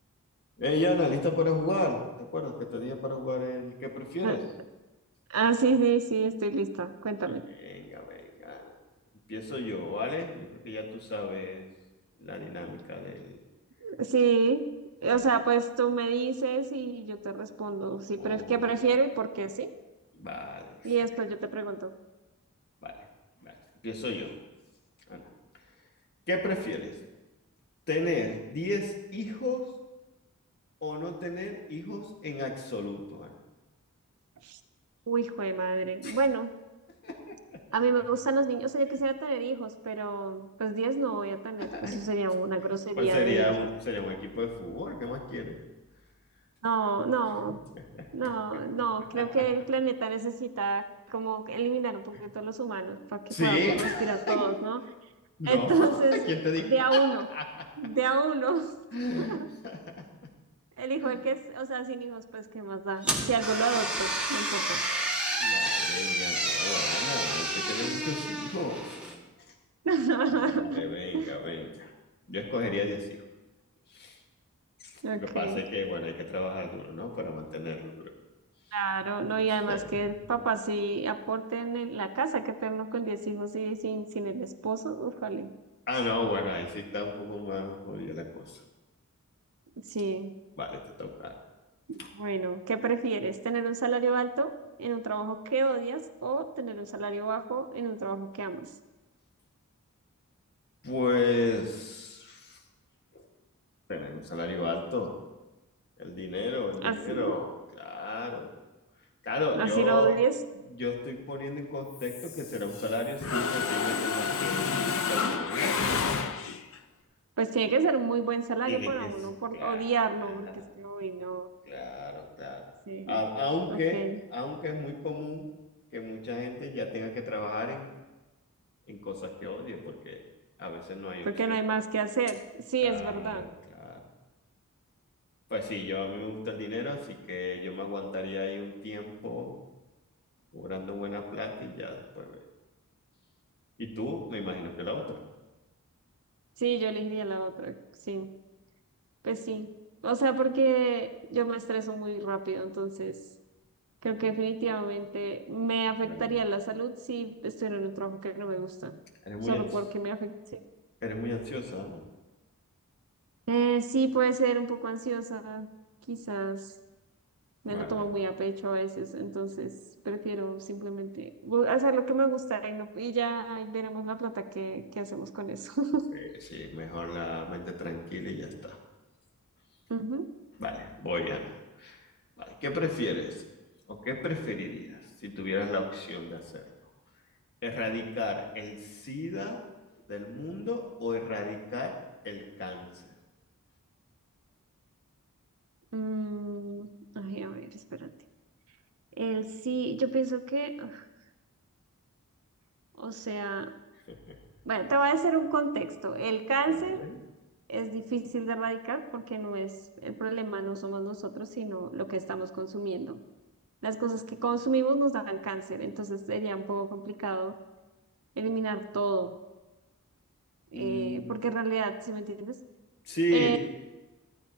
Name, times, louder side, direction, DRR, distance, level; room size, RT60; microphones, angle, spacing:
voice 1, 0.6-4.4 7.6-8.8 9.3-11.7 12.2-13.4 15.1-15.2 18.2-18.9 20.1-20.8 22.8-22.9 23.4-23.6 23.8-24.3 25.1-25.2 26.3-26.9 27.9-29.7 30.8-33.3 36.0-36.2 37.0-37.6 41.6-42.1 43.0-45.6 47.5-48.3 49.1-49.4 53.3-54.5 55.4-57.7 58.9-59.4 59.6-60.3 61.0-61.2 65.4-69.1 70.2-71.9 72.3-73.2 73.9-74.2 74.8-78.1 79.7-79.8 85.9-88.6 90.6-91.3 92.0-92.1 100.8-102.6 103.9-105.1 106.0-108.5 109.2-110.1 110.8-114.8 115.1-116.0 118.7-119.1 119.5-119.8 120.3-120.7 121.7-122.6 123.1-124.0 124.3-125.5 125.9-127.9 128.9-130.2 130.6-131.6 132.8-133.5 133.8-134.0 135.5-139.6 140.5-142.4 143.8-145.2 156.0-156.4 159.3-159.6 161.0-162.0 167.7-168.1 176.1-178.8 180.6-181.5 181.8-182.0 182.4-183.4 183.9-186.6 187.6-189.6 189.9-192.0 192.2-193.1 204.1-204.4 206.7-207.2 220.7-221.3 223.1-223.6, left 2 dB, 50° left, 2 dB, 1.8 m, -33 dB
voice 2, 5.3-7.4 13.8-14.6 15.0-19.7 20.8-21.9 34.4-34.6 35.1-36.5 37.7-43.5 46.6-47.6 48.1-54.8 55.5-56.3 56.6-57.3 57.8-59.5 60.8-64.8 69.8-70.8 71.1-71.4 75.0-75.6 78.7-85.5 89.9-90.3 91.9-94.5 94.8-98.7 106.8-107.4 109.5-110.3 117.4-121.5 122.9-123.2 123.7-124.2 131.2-132.4 132.7-133.5 146.6-147.7 148.1-148.3 149.2-149.7 150.0-153.1 154.0-159.0 159.5-160.6 163.5-165.7 166.1-166.6 167.6-169.7 170.0-176.1 179.9-180.3 195.9-196.9 197.2-198.1 199.2-201.0 203.0-203.7 204.7-207.0 207.7-209.7 210.0-213.2 213.8-217.5 218.4-219.3 220.7-222.6 223.3-223.6, right 4 dB, 80° right, 10 dB, 0.7 m, -29 dB
sound 1, 63.0-69.2, right 1 dB, 5° right, 1.6 m, -30 dB
Mechanisms, 112.0-112.9 113.2-116.8, left 5 dB, 65° left, 0.7 m, -29 dB
16.0 x 13.5 x 2.9 m, 1.1 s
head